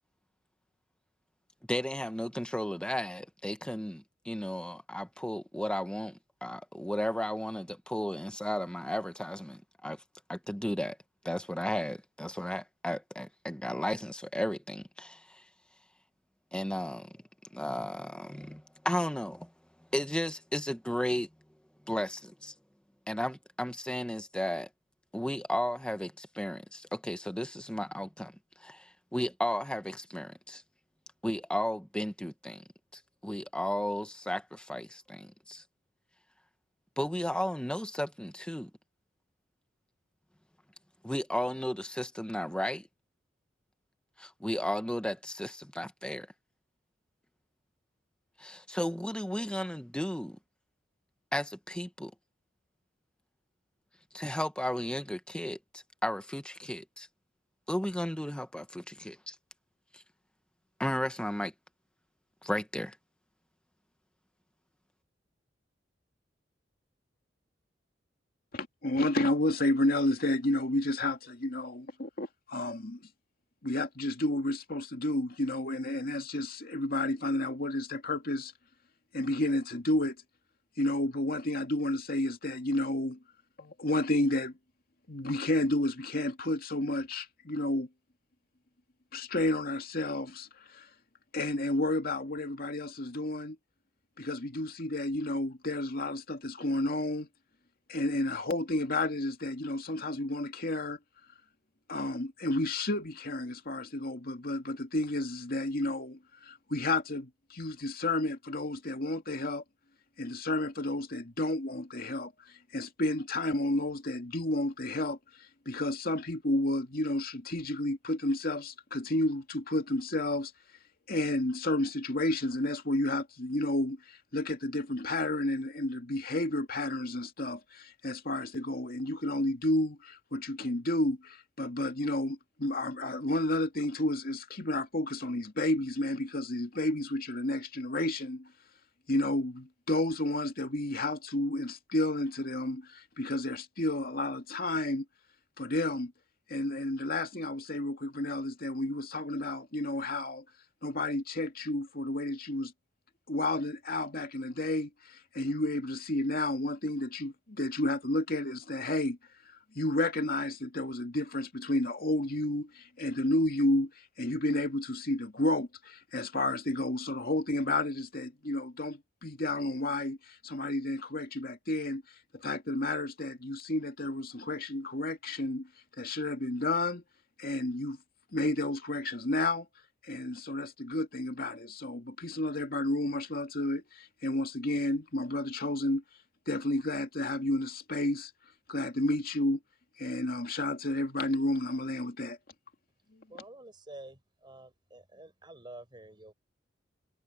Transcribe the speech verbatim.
They didn't have no control of that. They couldn't, you know, I put what I want, uh, whatever I wanted to pull inside of my advertisement. I I could do that. That's what I had. That's what I I, I, I got licensed for everything. And um, um, I don't know. It just it's a great blessings. And I'm I'm saying is that we all have experienced. Okay, so this is my outcome. We all have experience. We all been through things. We all sacrifice things. But we all know something too. We all know the system not right. We all know that the system not fair. So what are we gonna do as a people to help our younger kids, our future kids? What are we gonna do to help our future kids? I'm gonna rest my mic right there. Well, one thing I will say, Vernell, is that, you know, we just have to, you know, um, we have to just do what we're supposed to do, you know, and, and that's just everybody finding out what is their purpose and beginning to do it, you know. But one thing I do want to say is that, you know, one thing that we can't do is we can't put so much, you know, strain on ourselves and, and worry about what everybody else is doing, because we do see that, you know, there's a lot of stuff that's going on. And, and the whole thing about it is that, you know, sometimes we want to care, um, and we should be caring as far as to go. But but but the thing is, is that, you know, we have to use discernment for those that want the help and discernment for those that don't want the help, and spend time on those that do want the help, because some people will, you know, strategically put themselves, continue to put themselves in certain situations. And that's where you have to, you know, look at the different pattern and, and the behavior patterns and stuff as far as they go. And you can only do what you can do. But, but you know, our, our, one another thing too is, is keeping our focus on these babies, man, because these babies, which are the next generation, you know, those are the ones that we have to instill into them, because there's still a lot of time for them. And and the last thing I would say real quick, Vernell, is that when you was talking about, you know, how nobody checked you for the way that you was wilding out back in the day, and you were able to see it now, one thing that you that you have to look at is that, hey, you recognize that there was a difference between the old you and the new you, and you've been able to see the growth as far as they go. So the whole thing about it is that, you know, don't be down on why somebody didn't correct you back then. The fact of the matter is that you've seen that there was some correction correction that should have been done, and you've made those corrections now. And so that's the good thing about it. So, but peace and love to everybody in the room. Much love to it. And once again, my brother Chosen, definitely glad to have you in the space. Glad to meet you, and um, shout out to everybody in the room, and I'm gonna land with that. Well, I want to say, um, and, and I love hearing your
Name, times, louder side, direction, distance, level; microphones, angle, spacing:
voice 1, 1.7-10.0 10.3-11.0 11.2-15.4 16.5-17.1 17.5-19.5 19.9-21.3 21.9-22.5 23.1-24.7 25.1-28.3 28.6-30.6 31.2-32.6 33.2-35.6 37.0-38.7 41.0-42.9 44.2-46.3 48.4-50.4 51.3-52.1 54.1-57.1 57.7-59.3 60.8-61.5 62.4-62.9, left 1 dB, 5° left, 1.4 m, -34 dB
voice 2, 68.5-73.0 73.6-78.5 79.1-80.2 80.8-83.2 83.6-84.6 85.1-87.9 89.1-90.9 91.3-93.6 94.2-97.3 97.9-101.0 101.9-109.6 110.2-115.2 115.7-120.5 121.1-138.5 139.1-145.0 145.6-146.1 146.5-150.4 150.8-152.7 153.3-159.2 159.7-163.9 164.2-172.0 172.3-175.7 176.0-177.0 177.4-178.0 178.3-179.7 180.0-186.0 186.5-188.3 188.7-189.6 190.0-192.4, left 1 dB, 55° left, 2.4 m, -31 dB
voice 3, 193.3-196.3, right 2 dB, 25° right, 6.8 m, -49 dB
head